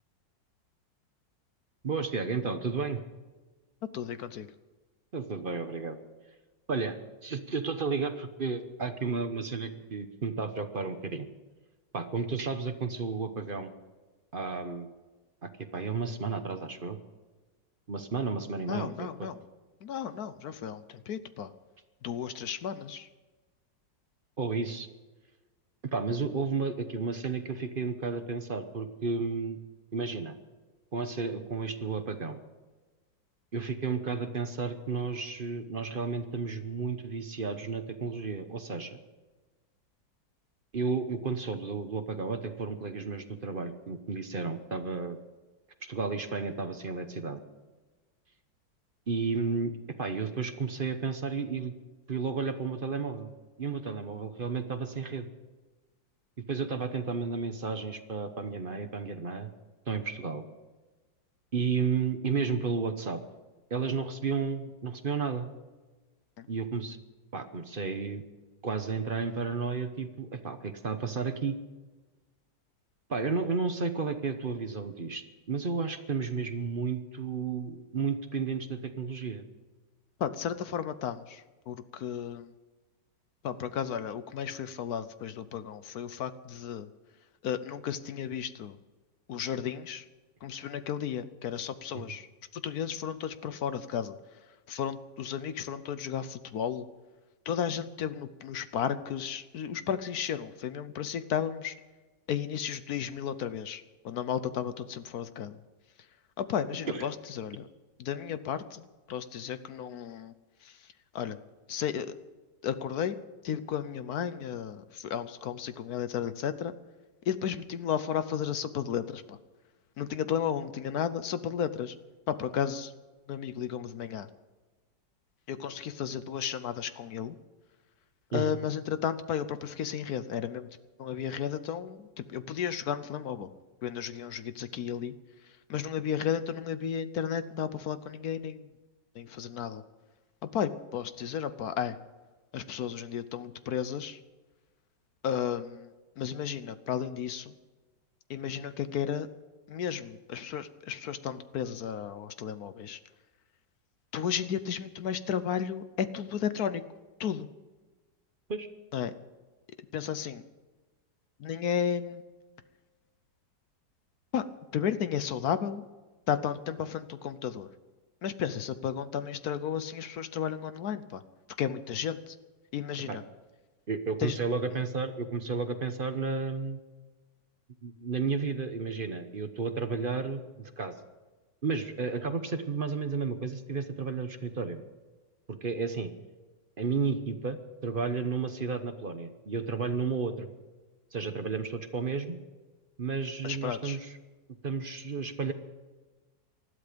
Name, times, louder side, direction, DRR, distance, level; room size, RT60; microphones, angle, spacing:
voice 1, 1.8-3.0 5.1-6.0 6.7-7.0 7.2-11.3 11.9-13.7 14.3-14.9 15.4-17.0 17.9-19.3 24.4-24.9 25.9-29.6 29.9-30.4 30.9-32.4 33.5-39.0 40.7-45.2 45.8-47.4 49.1-49.7 50.0-51.7 52.1-53.3 53.6-55.3 56.4-59.5 59.9-60.4 61.5-63.2 63.7-65.5 66.5-67.0 67.3-68.2 68.6-71.6 73.1-79.4 106.9-107.0 128.3-128.6 158.5-158.7 173.1-173.2 173.9-176.8 177.8-180.4 180.8-181.0 181.6-184.8 185.5-186.1 186.8-190.5 191.1-192.4 193.0-194.1 194.6-195.5, right 5 dB, 40° right, 8 dB, 0.9 m, -32 dB
voice 2, 3.9-4.5 18.7-19.4 19.8-21.5 22.0-23.1 66.4-66.5 80.2-82.5 83.4-86.9 87.4-88.8 89.3-90.0 90.4-92.3 92.5-94.1 94.7-96.9 97.5-101.8 102.3-105.6 106.4-107.7 108.0-110.3 110.6-110.8 111.1-111.4 111.7-112.1 112.6-113.2 113.4-116.7 117.3-119.4 120.0-122.0 122.3-122.9 123.3-124.3 125.5-127.4 128.3-133.5 133.8-135.1 135.7-138.7 139.1-139.8 140.4-142.0 142.5-144.2 145.2-145.9 146.2-147.5 148.3-149.3 149.7-153.0 154.1-156.8 157.2-157.5 158.9-159.1 159.9-160.4 161.4-162.2 164.3-164.5 164.7-165.8 166.3-167.7 168.2-171.2 171.6-172.3 172.7-173.2 174.2-174.4 193.4-194.0, left 8 dB, 65° left, 12 dB, 1.1 m, -33 dB
20.0 x 13.5 x 5.2 m, 1.2 s
omnidirectional pair, 2.0 m